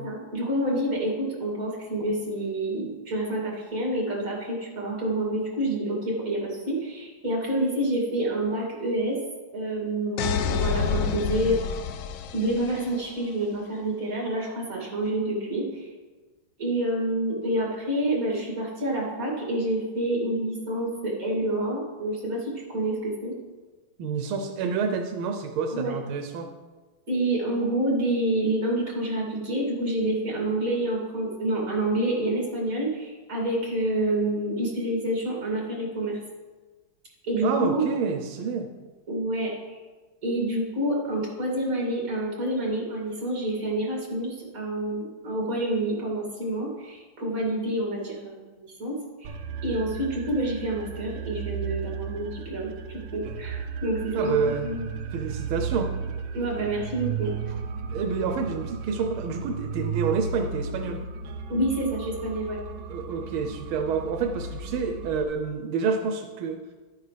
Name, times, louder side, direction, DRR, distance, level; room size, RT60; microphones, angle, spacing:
voice 1, 0.0-9.2 9.5-11.6 12.3-15.9 16.6-23.4 25.7-25.9 27.1-36.2 37.2-37.9 39.1-39.8 40.2-48.4 48.8-49.3 49.6-54.3 54.6-54.9 56.3-57.6 61.5-62.6, right 1 dB, 40° right, -3 dB, 2.9 m, -28 dB
sound 1, 10.2-13.0, left 6 dB, 70° left, 1.1 m, -28 dB
voice 2, 24.0-26.5 37.4-38.7 54.1-54.7 55.1-55.9 57.9-61.0 62.9-66.6, right 5 dB, 85° right, 4 dB, 1.6 m, -28 dB
sound 2, 49.2-65.2, right 6 dB, 70° right, 1.2 m, -34 dB
11.5 x 9.5 x 3.3 m, 1.3 s
omnidirectional pair, 2.3 m